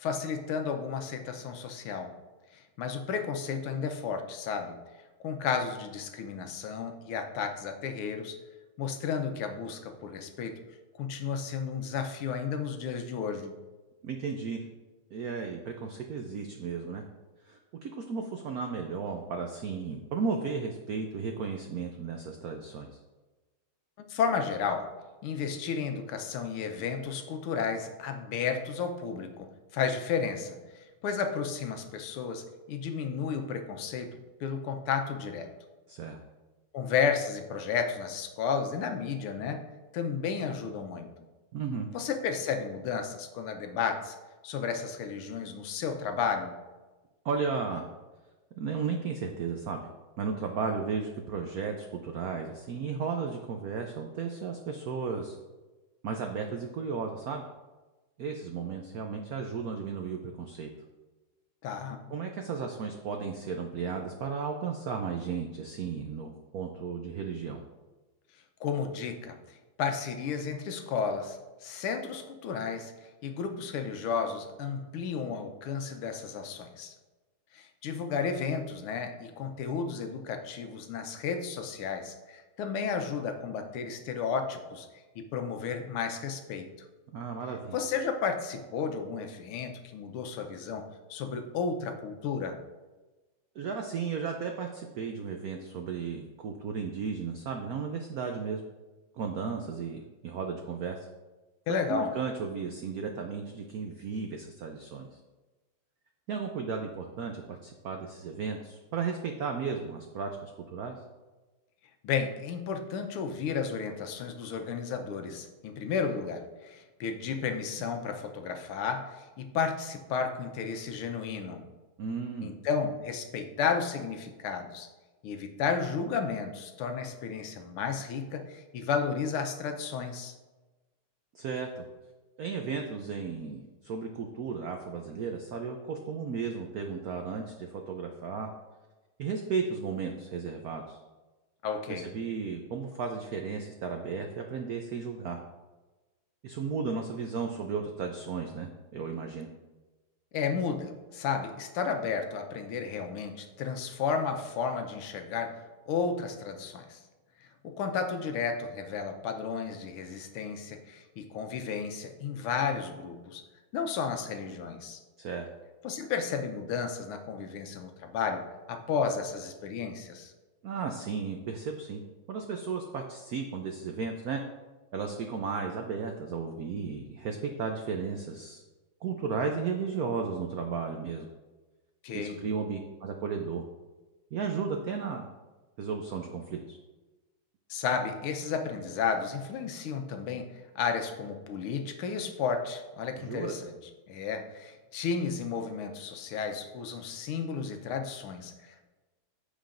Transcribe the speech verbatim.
facilitando alguma aceitação social. Mas o preconceito ainda é forte, sabe? Com casos de discriminação e ataques a terreiros, mostrando que a busca por respeito continua sendo um desafio ainda nos dias de hoje. Entendi. E aí, preconceito existe mesmo, né? O que costuma funcionar melhor para, assim, promover respeito e reconhecimento nessas tradições? De forma geral, investir em educação e eventos culturais abertos ao público faz diferença, pois aproxima as pessoas e diminui o preconceito pelo contato direto. Certo. Conversas e projetos nas escolas e na mídia, né, também ajudam muito. Uhum. Você percebe mudanças quando há debates sobre essas religiões no seu trabalho? Olha, né, eu nem tenho certeza, sabe? Mas no trabalho eu vejo que projetos culturais, assim, e rodas de conversa deixam as pessoas mais abertas e curiosas, sabe? Esses momentos realmente ajudam a diminuir o preconceito. Tá. Como é que essas ações podem ser ampliadas para alcançar mais gente, assim, no ponto de religião? Como dica, parcerias entre escolas, centros culturais e grupos religiosos ampliam o alcance dessas ações. Divulgar eventos, né, e conteúdos educativos nas redes sociais também ajuda a combater estereótipos e promover mais respeito. Ah, maravilha. Você já participou de algum evento que mudou sua visão sobre outra cultura? Já assim, eu já até participei de um evento sobre cultura indígena, sabe? Na universidade mesmo, com danças e, e roda de conversa. Que Foi legal. marcante ouvir, assim, diretamente de quem vive essas tradições. Tem algum cuidado importante ao participar desses eventos para respeitar mesmo as práticas culturais? Bem, é importante ouvir as orientações dos organizadores, em primeiro lugar, pedir permissão para fotografar e participar com interesse genuíno. Hum, Então, respeitar os significados e evitar julgamentos torna a experiência mais rica e valoriza as tradições. certo. Em eventos em, sobre cultura afro-brasileira, sabe, eu costumo mesmo perguntar antes de fotografar e respeito os momentos reservados. Ah, ok. Percebi como faz a diferença estar aberto e aprender sem julgar. Isso muda a nossa visão sobre outras tradições, né? Eu imagino. É, muda, sabe? Estar aberto a aprender realmente transforma a forma de enxergar outras tradições. O contato direto revela padrões de resistência e convivência em vários grupos, não só nas religiões. Certo. Você percebe mudanças na convivência no trabalho após essas experiências? Ah, sim, percebo sim. Quando as pessoas participam desses eventos, né? Elas ficam mais abertas a ouvir e respeitar diferenças culturais e religiosas no trabalho mesmo. Isso Ok. cria um ambiente mais acolhedor e ajuda até na resolução de conflitos. Sabe, esses aprendizados influenciam também áreas como política e esporte. Olha que Jura? interessante. É, times e movimentos sociais usam símbolos e tradições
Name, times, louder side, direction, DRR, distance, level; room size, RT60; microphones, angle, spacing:
voice 1, 0.0-2.1 2.5-4.8 5.2-8.4 8.8-10.6 11.0-13.5 24.1-24.9 25.2-35.5 36.7-39.6 39.9-41.1 41.9-44.2 44.4-46.5 61.6-62.1 68.6-76.9 77.5-84.9 85.1-86.7 87.7-92.6 101.7-102.1 112.0-121.7 122.4-124.9 125.2-130.3 141.6-142.1 150.3-157.0 157.6-163.4 163.7-165.0 165.8-170.3 182.0-182.4 187.7-193.8 194.1-198.9, left 6 dB, 85° left, 6 dB, 1.7 m, -33 dB
voice 2, 14.0-14.6 15.1-17.0 17.4-23.0 35.9-36.2 41.5-41.9 47.2-47.9 48.6-49.9 50.2-55.4 56.0-57.4 58.2-60.7 62.1-67.6 87.1-87.8 93.5-98.6 99.1-101.1 101.7-105.1 106.3-110.9 122.0-122.5 131.3-131.9 132.4-138.5 139.2-141.0 141.9-145.4 146.4-149.5 165.2-165.5 170.6-172.0 172.3-174.4 174.9-178.6 179.0-181.3 182.1-183.7 184.3-185.3 185.8-186.8 193.2-193.6, right 5 dB, 90° right, 4 dB, 0.8 m, -34 dB
14.5 x 5.0 x 2.5 m, 1.2 s
omnidirectional pair, 2.3 m